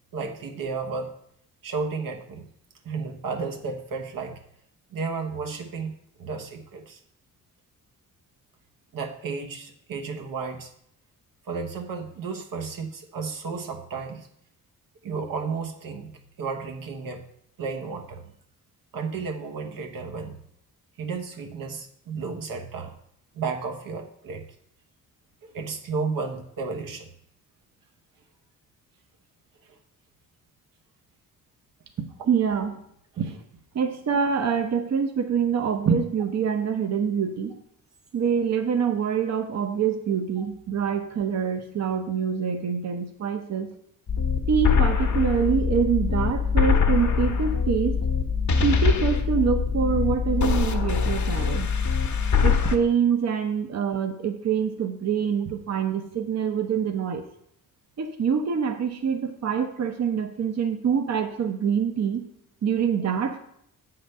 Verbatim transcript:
likely they were shouting at me, and others that felt like they were worshipping the secrets. The aged, aged whites, for example, those first sips are so subtle, you almost think you are drinking a plain water, until a moment later when hidden sweetness blooms at the back of your plate. It's slow burn revolution. Yeah, it's the uh, difference between the obvious beauty and the hidden beauty. We live in a world of obvious beauty, bright colors, loud music, intense spices. Tea, particularly in that first tentative taste, teaches us to look for what isn't immediately apparent. It trains and uh, it trains the brain to find the signal within the noise. If you can appreciate the five percent difference in two types of green tea during that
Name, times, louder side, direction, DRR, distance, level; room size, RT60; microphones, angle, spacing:
voice 1, 0.1-1.1 1.6-2.5 2.8-4.4 4.9-5.9 6.2-7.0 8.9-10.7 11.4-14.3 15.0-17.2 17.6-18.3 18.9-20.4 21.0-22.9 23.3-24.4 25.4-27.1 29.7-29.8 33.2-33.4 40.4-40.5, right 4 dB, 80° right, 3 dB, 1.1 m, -33 dB
voice 2, 32.0-32.8 33.2-33.3 33.7-37.6 38.1-43.7 44.5-48.0 48.6-51.7 52.4-57.2 58.0-62.3 62.6-63.4, right 7 dB, 55° right, 6 dB, 0.8 m, -25 dB
sound 1, 44.1-52.8, left 5 dB, 60° left, 1.0 m, -23 dB
7.8 x 3.9 x 6.6 m, 0.71 s
cardioid pair, 85°, 33 cm